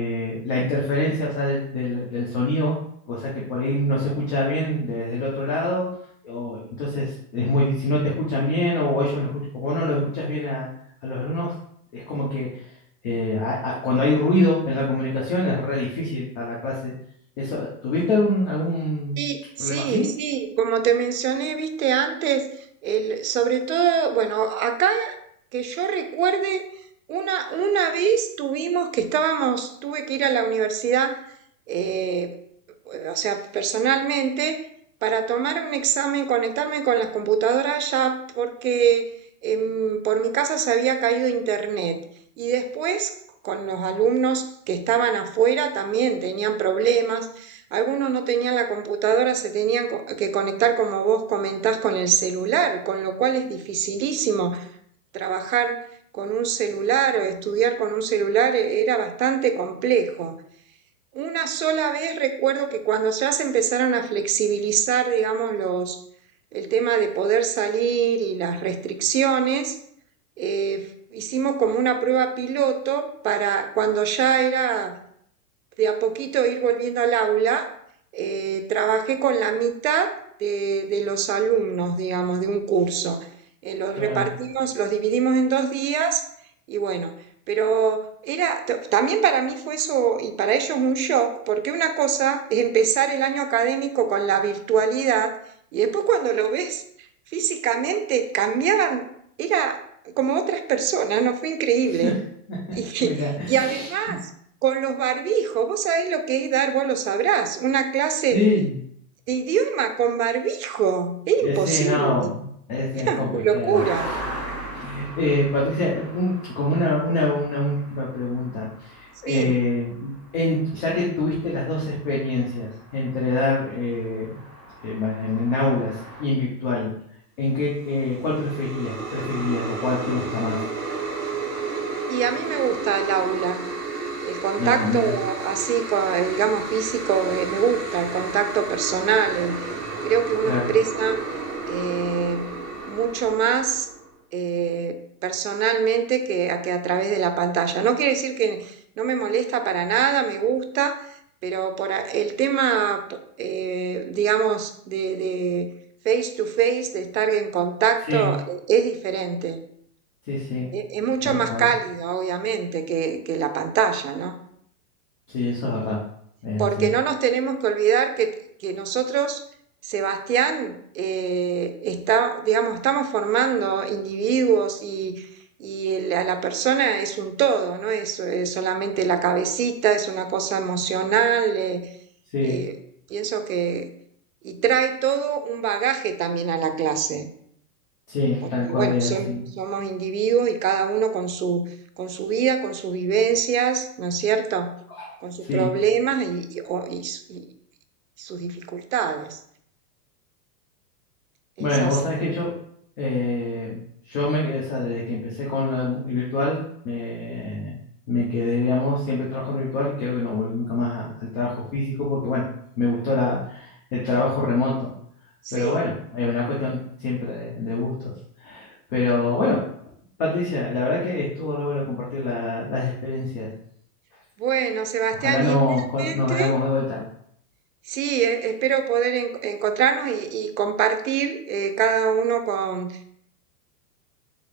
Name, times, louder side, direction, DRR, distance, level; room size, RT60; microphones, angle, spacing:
voice 1, 0.0-2.8 3.1-5.9 6.2-10.7 11.0-11.5 11.9-12.6 13.0-16.9 17.4-19.2 19.6-20.1 83.9-84.3 102.0-102.1 102.7-104.2 108.3-108.7 111.4-113.8 114.7-124.4 124.8-126.9 127.4-130.6 134.6-135.2 140.4-140.7 158.1-158.3 160.3-160.7 161.2-161.7 165.3-166.0 166.4-166.9 182.3-182.6 188.1-189.5 195.0-195.1 195.4-195.7 201.6-202.5 203.0-203.8 204.1-207.8 208.1-212.4 212.8-214.9 215.5-218.1 218.4-219.7 220.2-223.5 225.2-227.0, left 2 dB, 30° left, -4 dB, 0.6 m, -25 dB
voice 2, 19.2-22.5 22.8-25.1 25.5-26.6 27.1-31.2 31.7-32.3 32.9-34.6 35.0-39.1 39.4-42.0 42.4-43.1 43.4-54.7 55.1-55.8 56.1-60.4 61.1-66.0 66.5-69.8 70.4-75.0 75.8-77.7 78.1-80.1 80.4-83.3 83.6-86.2 86.7-87.1 87.5-95.4 95.7-96.8 97.3-99.0 99.4-99.8 100.2-102.2 102.7-104.2 104.6-108.4 109.3-112.3 112.9-114.1 119.3-119.5 132.1-133.7 134.2-139.7 140.0-141.2 141.7-142.5 142.8-143.9 144.3-151.1 151.4-155.7 156.0-159.6 160.7-164.4 166.6-168.3 168.6-169.4 169.8-175.3 175.6-181.9 182.4-182.7 183.1-183.9 184.4-187.3 188.4-189.3 189.6-191.7 192.0-194.8 195.2-197.5 198.2-199.4 201.6-202.0 215.4-215.8 224.4-226.5 227.9-233.0, right 7 dB, 60° right, 7 dB, 0.6 m, -23 dB
sound 1, 113.7-126.2, right 1 dB, 10° right, 1.3 m, -39 dB
sound 2, 127.6-144.1, right 3 dB, 30° right, 0.9 m, -32 dB
3.7 x 2.5 x 3.3 m, 0.67 s
hypercardioid pair, 155°, 48 cm